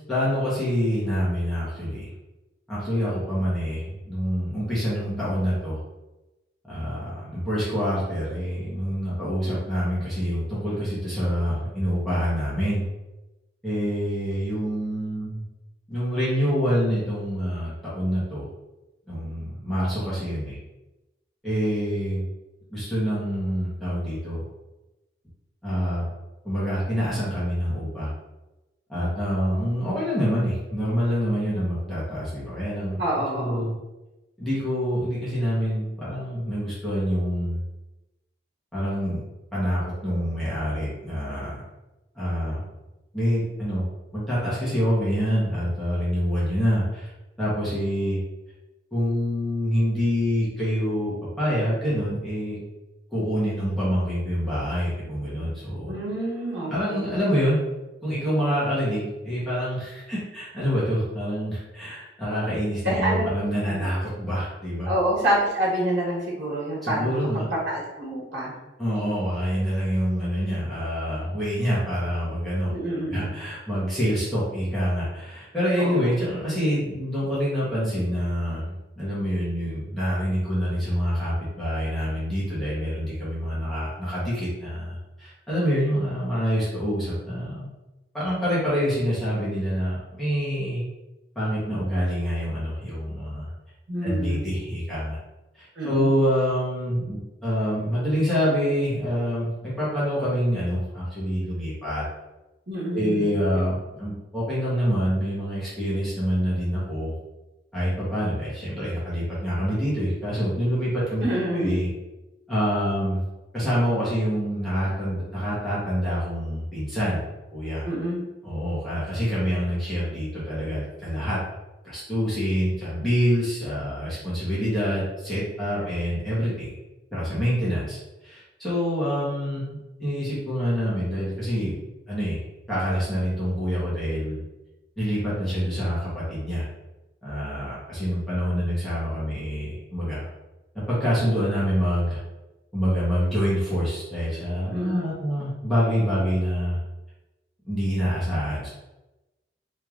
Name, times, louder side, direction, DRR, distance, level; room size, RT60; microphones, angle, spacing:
voice 1, 0.1-2.1 2.7-5.8 6.7-12.8 13.6-15.4 15.9-18.5 19.1-20.6 21.4-22.2 22.7-24.4 25.6-26.1 26.4-28.1 28.9-33.0 33.3-33.7 34.4-37.6 38.7-39.2 39.5-41.6 42.1-42.7 43.1-47.1 47.4-48.2 48.9-52.6 53.1-55.9 56.7-57.6 58.0-64.9 66.8-67.5 68.8-72.7 73.0-87.7 88.1-90.8 91.3-93.5 94.0-95.2 95.6-102.0 102.9-107.2 107.7-111.2 111.5-111.9 112.5-113.2 113.5-117.2 117.5-117.8 118.4-121.4 121.8-126.7 127.1-128.0 128.2-131.8 132.1-132.4 132.7-134.4 135.0-136.7 137.2-140.3 140.9-142.2 142.7-146.8 147.7-148.7, equal, ahead, -10 dB, 1.2 m, -26 dB
voice 2, 33.0-33.7 55.9-57.2 62.8-63.3 63.6-63.8 64.8-67.2 67.5-68.5 72.7-73.3 75.8-76.1 93.9-94.5 95.7-96.1 102.7-103.4 111.2-111.9 117.8-118.2 144.7-145.1, right 1 dB, 75° right, -6 dB, 1.3 m, -27 dB
3.2 x 2.8 x 3.7 m, 1.0 s
head